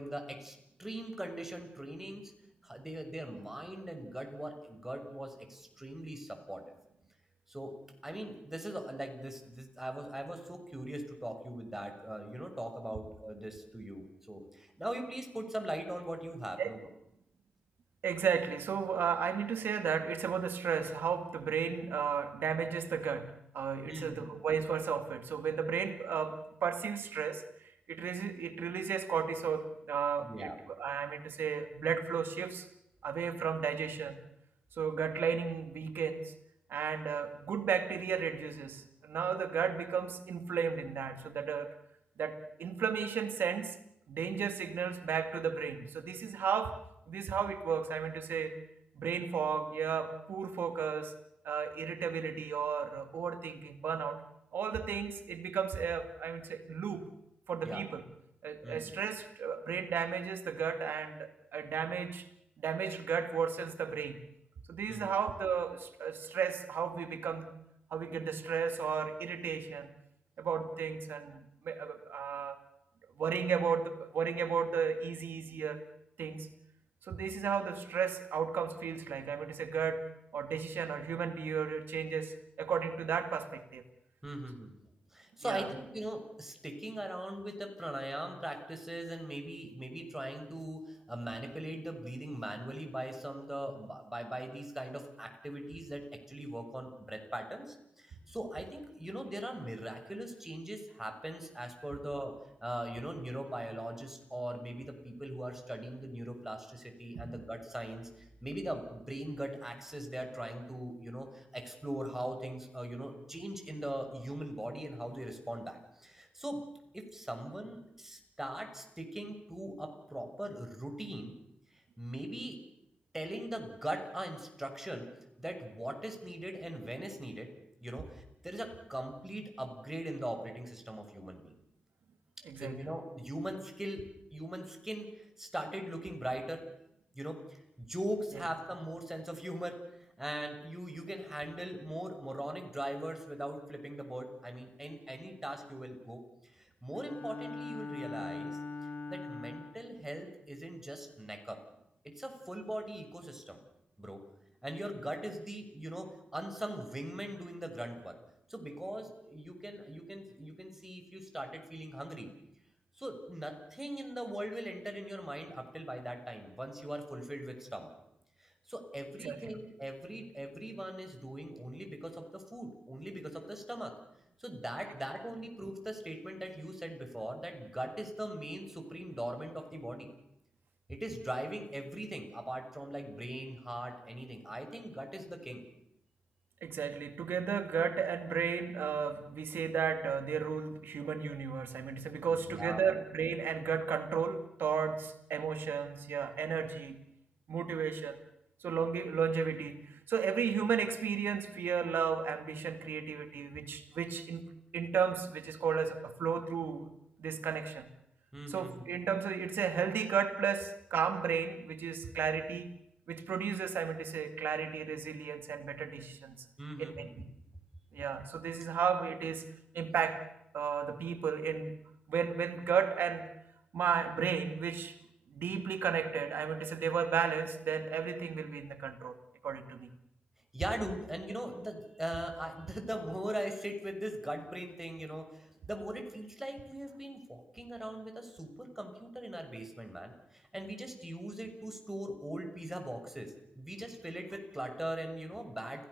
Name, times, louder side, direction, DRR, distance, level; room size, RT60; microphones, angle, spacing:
voice 1, 0.0-2.3 2.6-6.6 7.5-7.7 8.0-16.8 23.9-24.2 30.2-30.6 57.6-57.8 58.6-58.9 64.9-65.1 84.2-84.8 85.1-96.0 96.3-102.3 102.6-116.6 116.9-121.4 122.0-122.6 123.1-125.1 125.4-127.5 127.8-131.6 132.6-134.0 134.3-136.6 137.1-139.8 140.2-148.6 149.1-151.6 152.2-153.6 154.0-154.2 154.6-158.2 158.5-162.3 162.9-167.9 168.4-173.9 174.4-180.1 180.9-185.6 192.3-192.9 208.3-208.9 216.6-217.3 230.5-245.8, right 1 dB, 10° right, 5 dB, 6.6 m, -41 dB
voice 2, 18.0-32.7 33.0-34.3 34.8-36.3 36.7-41.7 42.2-43.8 44.1-46.8 47.1-48.5 48.9-51.1 51.4-54.2 54.5-57.1 57.5-58.0 58.4-62.3 62.6-64.3 64.7-67.6 67.9-69.9 70.4-72.6 73.2-75.8 76.2-76.5 77.0-83.8 85.5-85.7 107.1-107.3 132.5-132.9 169.2-169.5 186.6-197.0 197.5-198.2 198.6-206.9 207.2-207.9 208.5-212.7 213.1-216.5 216.8-217.4 217.9-219.5 219.7-220.3 220.5-221.7 222.1-223.3 223.7-225.0 225.3-229.2 229.4-229.9, right 7 dB, 85° right, 8 dB, 2.3 m, -34 dB
Bowed string instrument, 146.9-150.0, left 3 dB, 55° left, 2.6 m, -42 dB
30.0 x 16.5 x 6.9 m, 0.80 s
cardioid pair, 55°, 4 cm